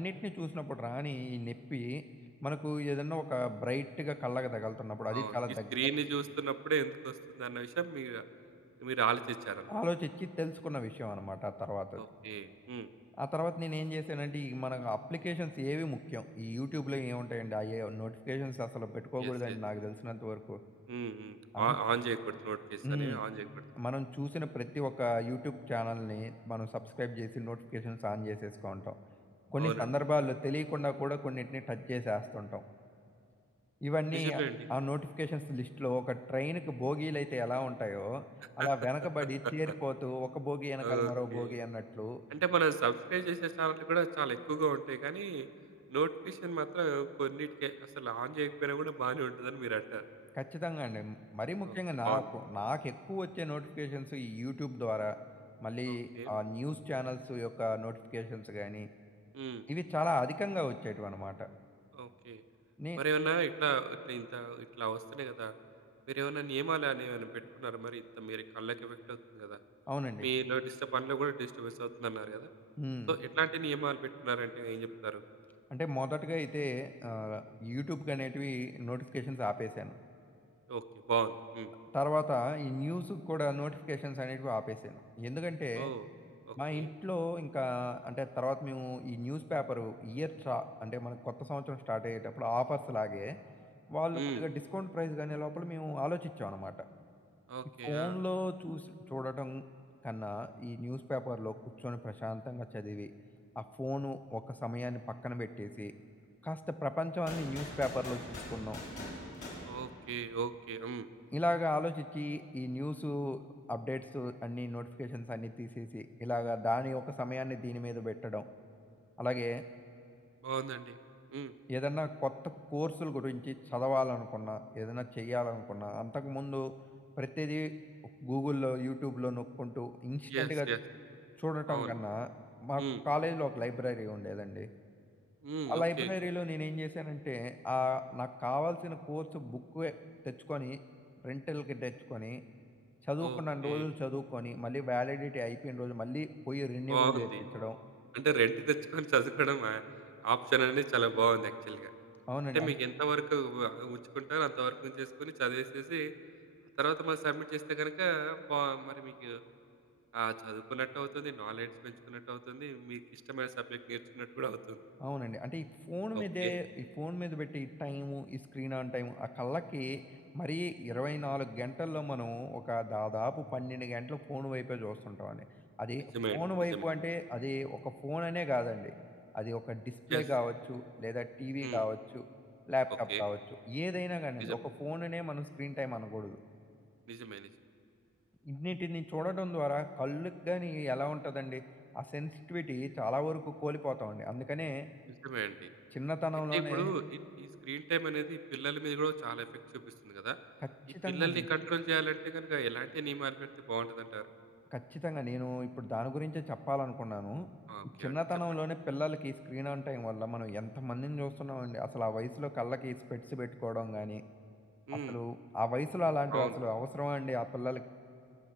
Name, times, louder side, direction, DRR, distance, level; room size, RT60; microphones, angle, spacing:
voice 1, 0.0-2.0 2.4-5.7 9.7-12.0 13.2-20.6 21.5-21.8 22.8-23.2 23.8-28.9 29.5-32.6 33.8-34.4 34.7-38.2 38.6-42.2 50.3-55.2 55.6-58.9 59.7-61.5 62.8-63.0 69.9-70.3 72.8-73.1 75.7-79.9 81.9-85.9 86.6-93.4 93.9-96.7 97.8-99.6 100.0-103.1 103.6-105.9 106.4-108.8 111.3-113.4 113.7-118.4 119.2-119.6 121.7-126.7 127.2-127.7 128.2-130.7 131.4-132.3 132.6-134.7 135.7-139.9 140.2-140.8 141.2-142.4 143.1-147.3 147.5-147.8 152.3-152.7 165.0-170.0 170.3-175.5 175.8-178.9 179.3-182.3 182.7-183.4 183.7-186.4 188.4-191.6 191.9-194.9 195.9-196.9 200.9-201.4 204.7-207.5 208.0-214.2 214.9-217.9, left 1 dB, 5° left, 11 dB, 0.3 m, -36 dB
voice 2, 5.7-8.2 8.8-9.8 12.0-12.9 19.2-19.6 20.9-23.5 29.6-29.9 34.1-34.7 38.6-38.7 40.8-41.6 42.3-45.5 45.9-50.0 51.6-51.7 52.0-52.2 55.9-56.3 59.3-59.7 61.9-62.4 63.0-65.5 66.1-69.6 70.2-72.5 73.1-75.2 80.7-81.7 85.8-86.1 86.5-86.9 94.1-94.4 97.5-98.2 109.6-111.1 120.4-121.0 121.3-121.5 130.3-130.8 131.7-131.9 132.8-133.0 135.4-136.1 143.2-143.9 146.9-147.4 148.1-149.8 150.2-151.9 152.5-156.1 156.8-159.4 160.1-164.8 166.1-166.5 176.1-176.4 176.7-176.8 180.1-180.2 181.6-181.8 183.1-183.2 184.4-184.6 187.1-187.5 195.2-195.7 196.5-199.5 200.0-200.4 201.1-204.3 207.7-208.2 214.9-215.2 216.3-216.5, right 6 dB, 60° right, 15 dB, 0.5 m, -34 dB
sound 1, 107.3-110.4, left 1 dB, 35° left, 5.1 m, -43 dB
21.5 x 9.0 x 6.4 m, 2.4 s
head